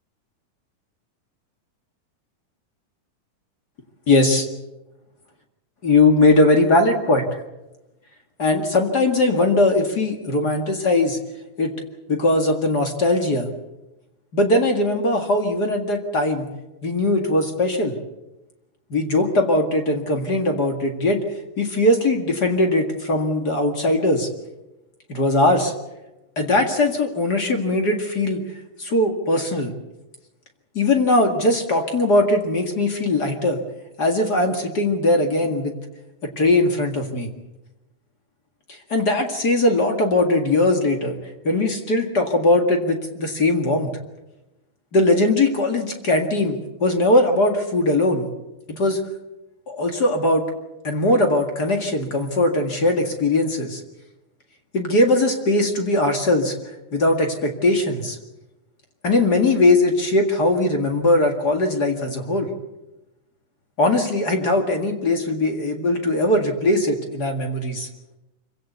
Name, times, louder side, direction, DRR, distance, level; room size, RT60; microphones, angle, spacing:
voice 1, 4.1-4.4 5.8-7.3 8.4-11.2 11.6-11.7 12.1-13.5 14.3-16.5 16.8-18.0 18.9-21.2 21.6-24.3 25.1-25.7 26.4-28.4 28.8-29.7 30.8-33.6 34.0-35.8 36.2-37.3 38.9-41.2 41.4-43.9 44.9-48.3 48.7-49.0 49.7-50.4 50.8-53.8 54.7-56.5 56.9-58.2 59.0-62.5 63.8-67.9, left 2 dB, 35° left, 4 dB, 2.2 m, -20 dB
26.0 x 16.0 x 8.1 m, 0.99 s
omnidirectional pair, 3.6 m